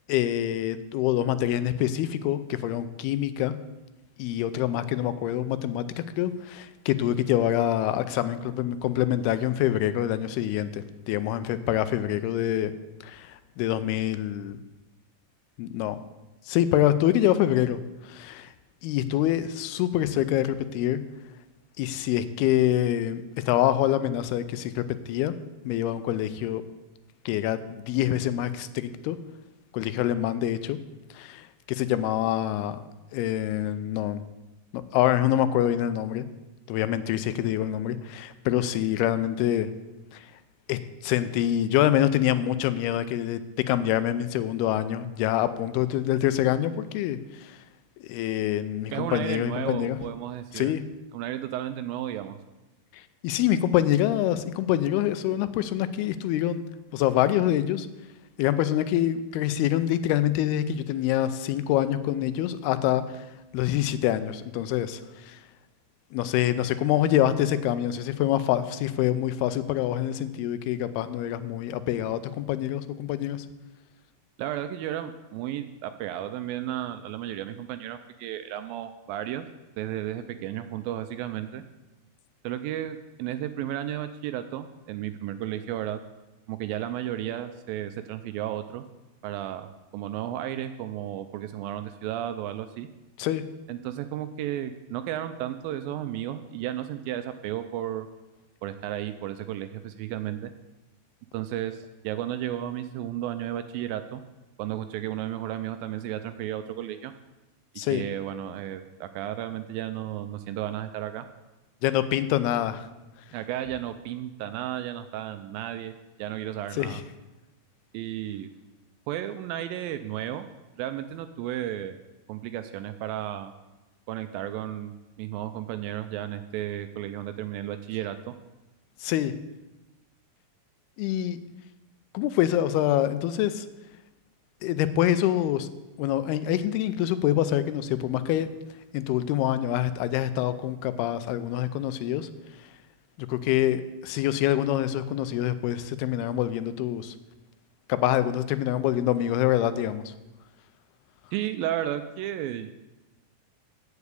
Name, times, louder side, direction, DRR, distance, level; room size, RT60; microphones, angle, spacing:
voice 1, 0.1-3.5 4.2-12.7 13.0-14.6 15.6-16.0 16.5-17.8 18.0-18.5 18.8-21.0 21.8-25.3 25.7-26.6 27.3-29.2 29.7-30.8 31.1-32.8 33.1-34.2 34.7-36.3 36.7-39.7 40.1-40.3 40.7-47.6 48.1-50.0 50.6-50.8 53.2-56.7 56.9-57.9 58.4-63.3 63.5-65.4 66.1-73.5 93.2-93.4 107.8-108.0 111.8-112.9 116.8-117.0 129.0-129.3 131.0-131.4 132.1-133.7 134.6-135.7 136.0-138.5 138.9-142.3 143.2-147.1 147.9-150.1, left 12 dB, 90° left, 12 dB, 2.6 m, -26 dB
voice 2, 48.9-50.7 51.1-52.4 74.4-79.5 79.8-81.6 82.4-86.0 86.5-88.8 89.2-92.9 93.7-98.1 98.6-100.5 101.3-104.2 104.6-107.1 107.7-111.3 113.3-117.0 117.9-118.5 119.1-120.5 120.8-122.0 122.3-123.5 124.1-124.9 125.2-128.3 151.3-152.7, right 12 dB, 80° right, 9 dB, 2.1 m, -33 dB
8.2 x 7.1 x 8.2 m, 1.1 s
omnidirectional pair, 4.4 m